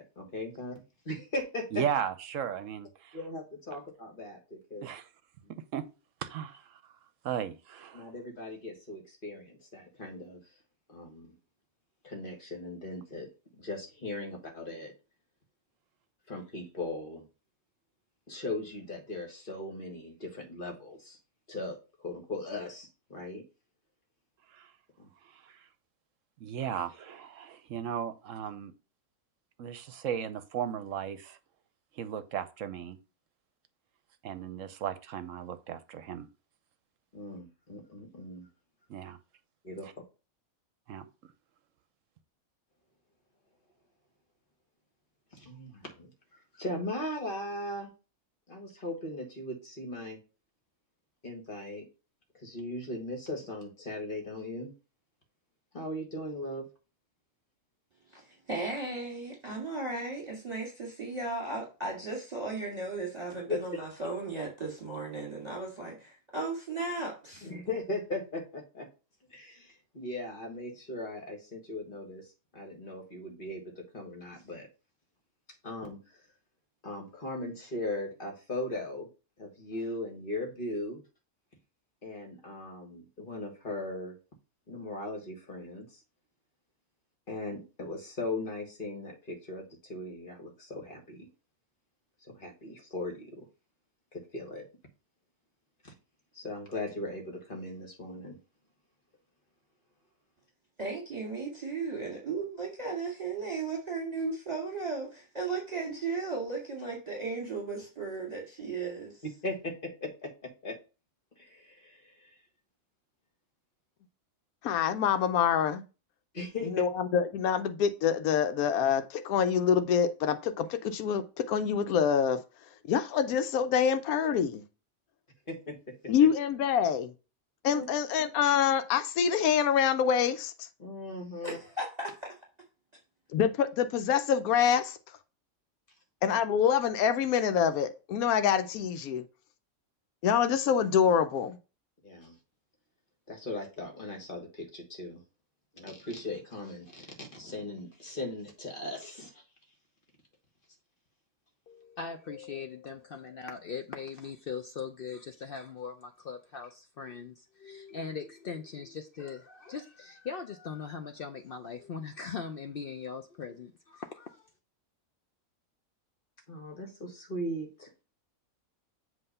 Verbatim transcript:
Okay, Con? Yeah, sure. I mean, we don't have to talk about that because Ay. not everybody gets to experience that kind of um, connection, and then to just hearing about it from people shows you that there are so many different levels to quote unquote us, right? Yeah. You know, um, let's just say in the former life, he looked after me, and in this lifetime, I looked after him. Mm, mm, mm, mm. Yeah. Beautiful. Yeah. Jamala, I was hoping that you would see my invite because you usually miss us on Saturday, don't you? How are you doing, love? Hey, I'm all right. It's nice to see y'all. I, I just saw your notice. I haven't been on my phone yet this morning, and I was like, oh, snaps. Yeah, I made sure I, I sent you a notice. I didn't know if you would be able to come or not, but um, um, Carmen shared a photo of you and your boo and um, one of her numerology friends. And it was so nice seeing that picture of the two of you. I look so happy. So happy for you. Could feel it. So I'm glad you were able to come in this morning. Thank you, me too. And ooh, look at Ahene with her new photo. And look at Jill looking like the angel whisperer that she is. Hi, Mama Mara. You know I'm the you know I'm the bit the the the uh pick on you a little bit, but I'm pick I'm pick at you pick on you with love. Y'all are just so damn purty. You and Bay. And and, and uh I see the hand around the waist. Mm-hmm. The the possessive grasp. And I'm loving every minute of it. You know I gotta tease you. Y'all are just so adorable. Yeah. That's what I thought when I saw the picture too. I appreciate Carmen sending sending it to us. I appreciated them coming out. It made me feel so good just to have more of my Clubhouse friends and extensions. Just to just y'all just don't know how much y'all make my life when I come and be in y'all's presence. Oh, that's so sweet.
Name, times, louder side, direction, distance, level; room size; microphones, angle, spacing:
voice 1, 0.0-1.8 3.1-4.9 7.9-10.4 10.9-11.3 12.0-13.3 13.5-14.9 16.3-17.3 18.3-21.2 21.5-23.4 25.0-25.1 37.1-38.5 39.6-39.9 45.3-46.1 46.6-47.9 48.5-50.2 51.2-51.8 52.3-54.7 55.7-56.7 63.5-63.6 67.4-68.9 69.3-74.7 75.6-76.0 76.8-79.1 79.4-81.0 82.0-84.2 84.7-86.0 87.3-91.3 92.2-93.5 94.1-94.6 95.8-95.9 96.3-98.4 109.4-110.8 111.4-112.4 116.3-116.7 125.5-126.1 127.6-127.8 130.8-131.6 142.0-142.4 143.3-145.2 145.7-149.4 166.5-167.9, left 2 dB, 40° left, 1.6 m, -38 dB
voice 2, 1.7-3.2 4.8-5.1 5.5-5.8 6.2-6.9 7.2-8.1 24.5-24.7 25.2-25.7 26.4-28.7 29.6-31.4 32.0-33.0 34.2-36.3 38.9-39.2 39.8-39.9 40.9-41.1, right 9 dB, 70° right, 1.0 m, -36 dB
voice 3, 58.1-67.5 100.8-109.2 131.4-132.1, right 3 dB, 30° right, 2.1 m, -36 dB
voice 4, 114.6-115.8 116.7-122.4 122.9-124.6 126.1-127.1 127.6-130.7 133.3-135.0 136.2-139.2 140.2-141.6, left 8 dB, 85° left, 1.1 m, -26 dB
voice 5, 151.7-164.5, left 6 dB, 60° left, 0.6 m, -40 dB
7.7 x 2.8 x 5.4 m
omnidirectional pair, 1.5 m